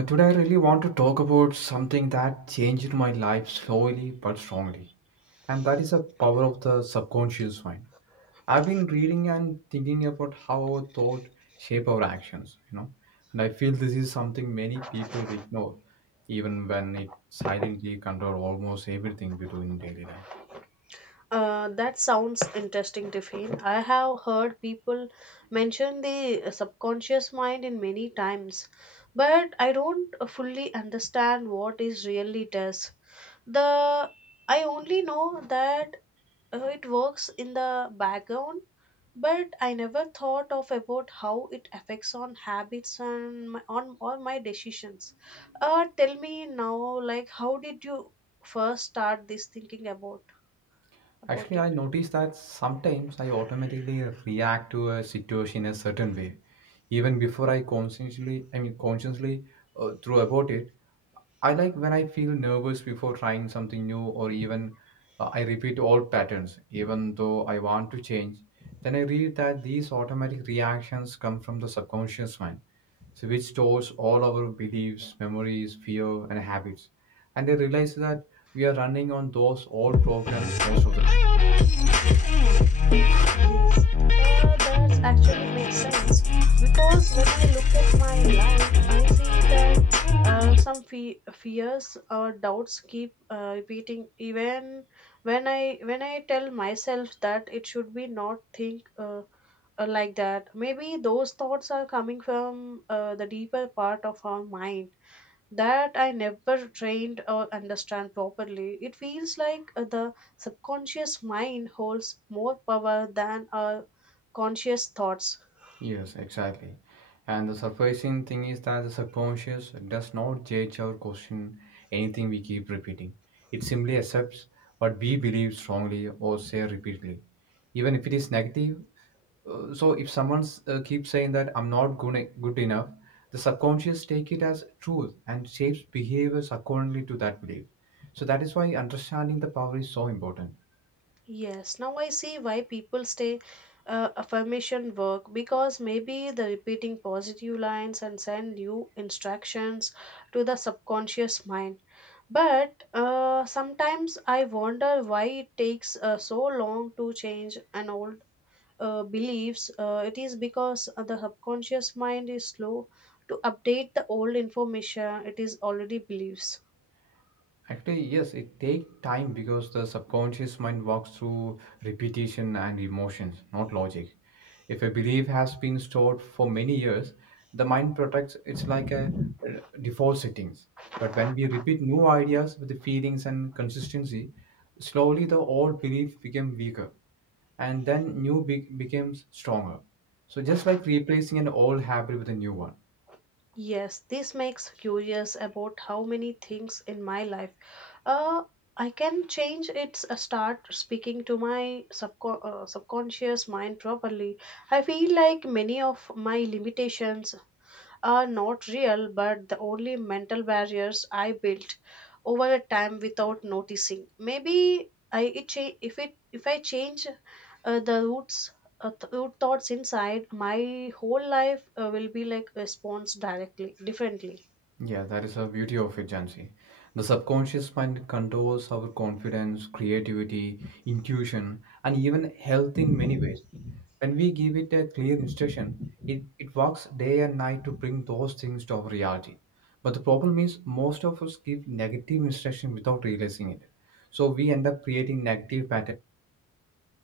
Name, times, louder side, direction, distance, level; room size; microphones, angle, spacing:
voice 1, 0.0-4.9 5.5-7.8 8.5-11.3 11.6-12.5 12.7-12.9 13.3-15.8 16.3-20.2 51.3-56.4 56.9-59.5 59.8-60.6 61.4-64.7 65.2-68.4 68.8-72.6 73.2-76.9 77.4-78.2 78.5-81.2 115.8-123.1 123.5-124.4 124.8-127.2 127.7-128.8 129.4-133.0 133.3-137.6 138.2-140.5 167.7-174.1 174.7-177.2 177.5-179.1 179.4-180.5 181.0-184.3 184.8-186.9 187.6-189.8 190.3-192.7 224.8-233.3 234.0-235.8 236.1-239.3 239.8-243.6 244.1-245.9, right 5 dB, 75° right, 1.1 m, -27 dB
voice 2, 14.8-15.4 17.4-17.5 19.5-20.6 20.9-35.9 36.5-38.6 39.1-48.0 48.4-50.2 51.4-51.5 83.3-83.8 84.2-99.2 99.8-105.3 105.5-113.8 114.3-115.9 141.3-158.2 158.8-162.8 163.3-166.6 178.5-179.3 180.8-181.6 190.5-190.7 193.6-198.4 198.8-207.4 207.7-214.8 215.1-218.5 218.8-224.4 232.8-233.8 235.2-235.5, equal, 5° right, 1.1 m, -29 dB
sound 1, 79.9-90.8, left 5 dB, 20° left, 0.6 m, -18 dB
2.9 x 2.2 x 2.4 m
supercardioid pair, 65°, 34 cm